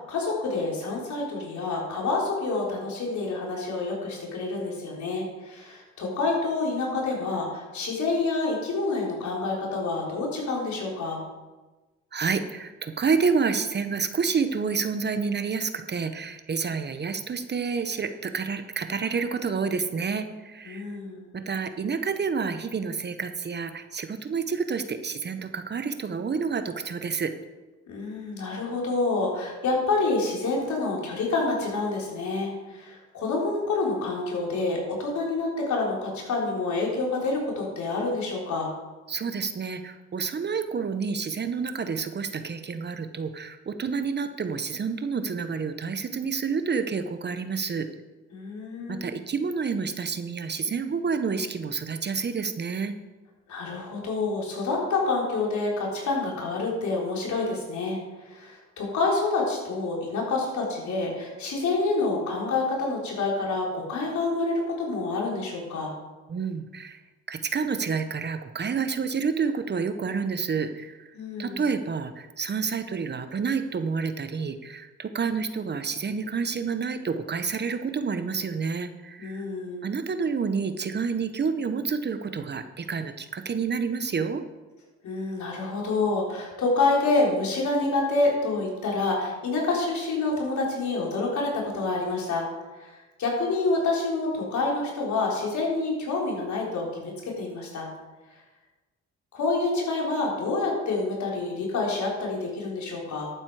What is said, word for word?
家族で山菜採りや川遊びを楽しんでいる話をよくしてくれるんですよね。都会と田舎では自然や生き物への考え方はどう違うんでしょうか？はい。都会では自然が少し遠い存在になりやすくて、レジャーや癒しとして知らから語られることが多いですね。うん、また、田舎では日々の生活や仕事の一部として自然と関わる人が多いのが特徴です。うん、なるほど。やっぱり自然との距離感が違うんですね。子供の頃の環境で大人になってからの価値観にも影響が出ることってあるんでしょうか？そうですね。幼い頃に自然の中で過ごした経験があると、大人になっても自然とのつながりを大切にするという傾向があります。うーまた、ん。生き物への親しみや自然保護への意識も育ちやすいですね。なるほど。育った環境で価値観が変わるって面白いですね。都会育ちと田舎育ちで自然への考え方の違いから誤解が生まれることもあるんでしょうか？うん。価値観の違いから誤解が生じるということはよくあるんです。うん、例えば、山菜採りが危ないと思われたり、都会の人が自然に関心がないと誤解されることもありますよね。うん、あなたのように違いに興味を持つということが理解のきっかけになりますよ。うん、なるほど。都会で虫が苦手と言ったら、田舎出身の友達に驚かれたことがありました。逆に私も都会の人は自然に興味がないと決めつけていました。こういう違いはどうやって埋めたり理解し合ったりできるんでしょうか？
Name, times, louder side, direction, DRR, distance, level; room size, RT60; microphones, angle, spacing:
voice 1, 0.1-11.2 20.6-21.2 27.9-38.7 48.3-49.0 53.5-65.9 71.1-71.6 79.2-79.9 85.0-92.5 92.8-97.9 99.3-103.3, left 3 dB, 70° left, -2 dB, 3.9 m, -27 dB
voice 2, 12.1-20.9 21.3-27.3 39.1-47.9 48.9-52.9 66.3-67.0 67.3-71.1 71.4-79.5 79.8-84.4, right 5 dB, 35° right, 9 dB, 0.8 m, -29 dB
11.5 x 9.0 x 4.8 m, 1.2 s
cardioid pair, 90°, 30 cm